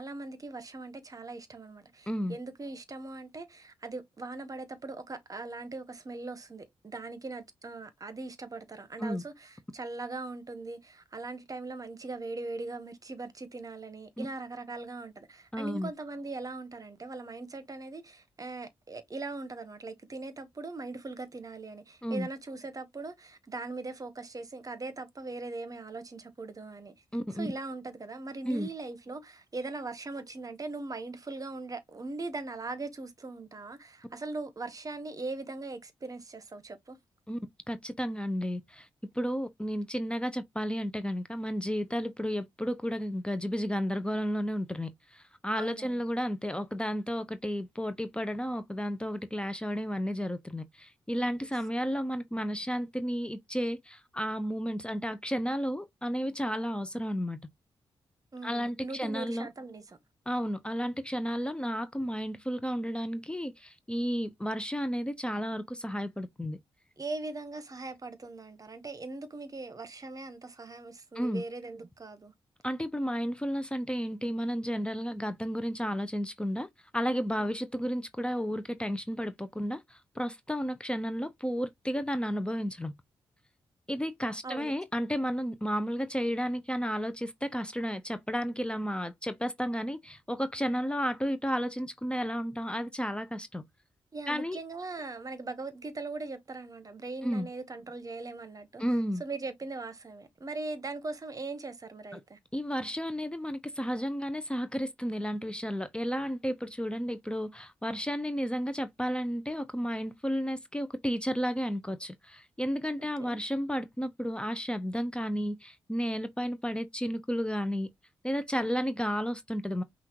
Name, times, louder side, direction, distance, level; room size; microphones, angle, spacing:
voice 1, 0.0-26.9 27.3-37.0 45.6-46.0 51.4-51.5 58.3-60.0 67.0-72.3 77.4-77.5 84.4-84.7 94.1-98.8 99.2-102.4 113.2-113.4, right 3 dB, 40° right, 1.1 m, -40 dB
voice 2, 2.1-2.4 9.0-9.2 14.2-14.3 15.5-15.9 22.0-22.3 27.1-27.5 28.4-28.7 37.3-37.4 37.7-38.9 39.1-57.4 58.4-59.5 60.3-66.6 71.1-71.4 72.6-76.7 76.9-82.9 83.9-93.6 94.3-94.6 97.2-97.5 98.8-99.2 102.1-102.2 102.5-117.9 118.2-119.8, equal, 10° left, 0.7 m, -32 dB
5.5 x 2.5 x 2.9 m
cardioid pair, 65°, 10 cm